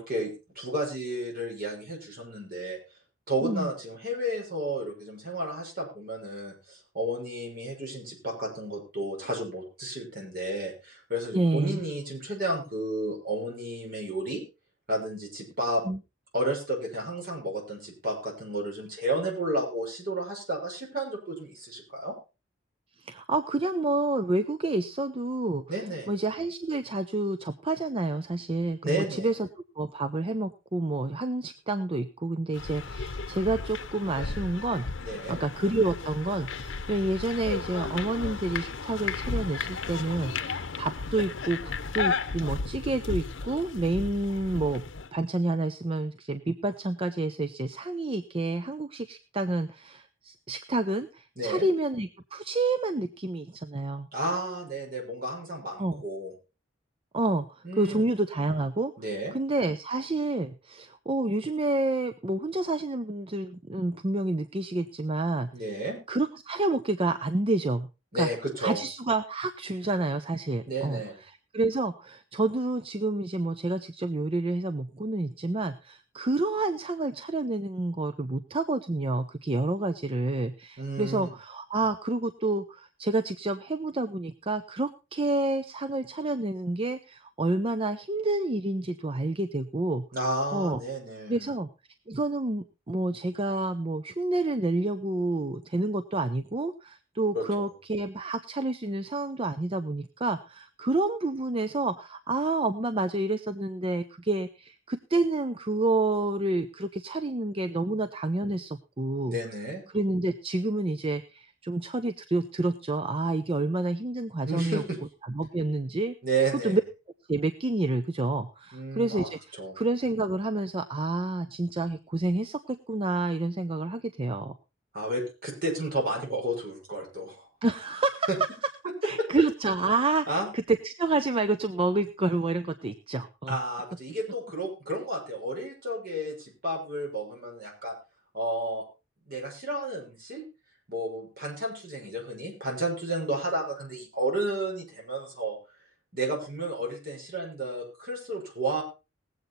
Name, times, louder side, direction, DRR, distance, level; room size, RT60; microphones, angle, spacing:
voice 1, 0.0-2.8 3.3-14.4 14.9-15.8 16.3-22.2 25.7-26.1 28.8-29.3 35.0-35.4 51.4-51.7 54.1-56.3 57.6-58.1 59.0-59.4 65.5-66.0 68.1-68.8 70.7-71.2 80.8-81.3 90.1-91.5 97.3-97.7 107.9-108.0 109.3-109.8 114.5-115.0 116.2-116.8 118.7-119.3 119.6-119.7 124.9-127.5 128.3-128.4 129.2-129.3 130.3-130.5 133.5-137.9 138.3-138.8 139.3-140.4 140.9-145.6 146.1-148.8, right 1 dB, 50° right, 0 dB, 5.9 m, -32 dB
voice 2, 11.3-11.8 15.9-16.0 23.0-25.6 26.1-29.5 29.8-34.9 35.3-44.8 45.1-54.1 55.8-56.0 57.1-58.9 59.3-65.5 66.1-67.9 68.2-68.3 68.6-90.0 90.5-90.8 91.3-91.7 92.1-109.4 109.9-114.8 115.3-116.1 116.5-116.8 117.3-124.5 127.6-128.3 129.0-133.6, right 2 dB, 30° right, 11 dB, 0.7 m, -29 dB
sound 1, 32.5-45.1, left 4 dB, 80° left, 0.8 m, -34 dB
19.5 x 8.1 x 4.1 m, 0.29 s
head